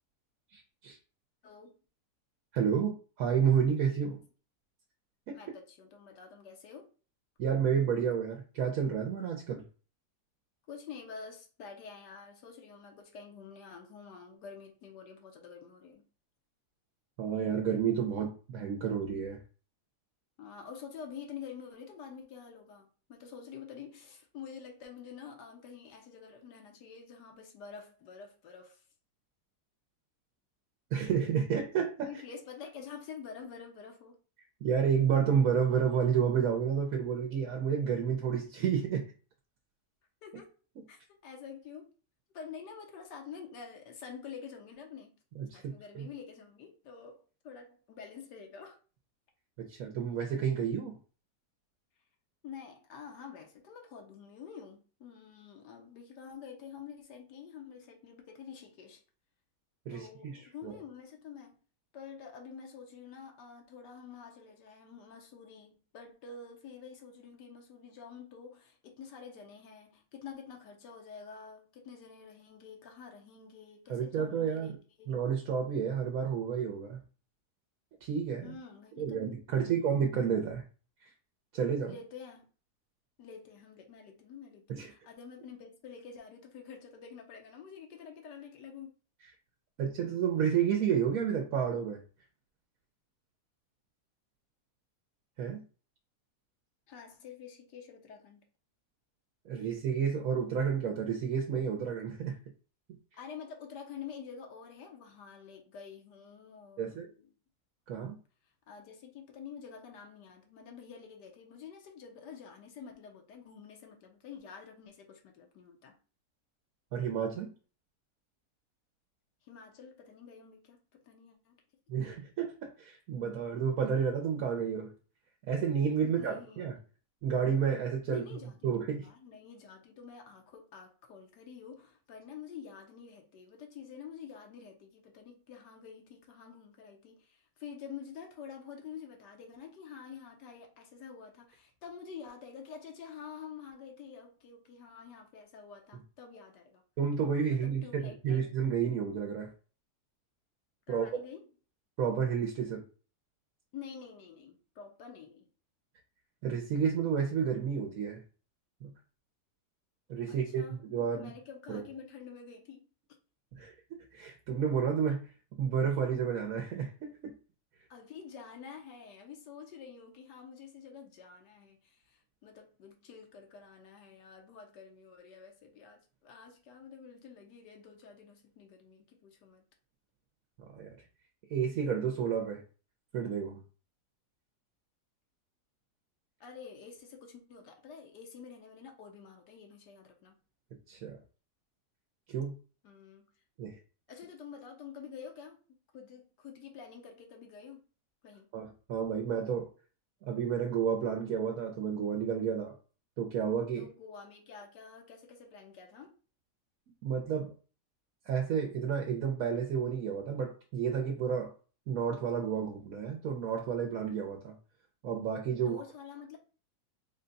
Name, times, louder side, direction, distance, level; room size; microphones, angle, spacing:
voice 1, 0.5-1.0 2.5-4.2 5.3-5.4 7.4-9.6 17.2-19.4 30.9-32.1 34.6-39.0 45.3-46.1 49.6-51.0 59.9-60.3 60.6-60.7 73.9-74.8 75.1-77.0 78.0-78.5 79.0-80.6 81.0-81.1 81.5-81.9 84.7-84.9 89.8-92.0 95.4-95.6 99.4-102.4 106.8-107.1 107.9-108.2 116.9-117.5 121.9-124.9 125.5-126.8 127.2-128.2 128.6-129.1 147.0-149.5 150.9-151.2 152.0-152.8 156.4-158.2 158.8-158.9 160.1-161.3 161.7-161.8 163.5-163.7 164.1-165.2 165.5-167.3 180.6-181.0 181.5-182.6 183.1-183.6 190.9-191.2 192.3-192.5 193.6-193.8 198.5-199.7 200.2-202.7 203.2-203.9 207.0-207.5 208.3-211.5 211.9-214.5 215.0-215.8, right 7 dB, 65° right, 1.0 m, -31 dB
voice 2, 1.4-1.8 5.3-6.9 10.7-16.1 20.4-28.8 32.0-34.2 40.2-40.5 40.9-41.9 42.3-45.2 45.5-48.8 52.4-59.0 59.9-61.5 61.9-75.1 78.4-79.1 79.5-79.9 81.8-82.5 83.2-88.9 96.9-98.4 103.2-107.3 108.7-116.0 119.4-121.6 126.0-126.7 128.1-128.7 129.0-146.8 147.5-148.5 150.9-151.5 153.7-155.5 160.3-160.8 161.1-162.9 167.9-179.6 186.4-190.4 192.8-193.3 194.1-197.8 198.2-198.5 203.8-206.1 215.6-216.4, left 6 dB, 85° left, 1.4 m, -48 dB
3.9 x 2.2 x 3.9 m
omnidirectional pair, 1.8 m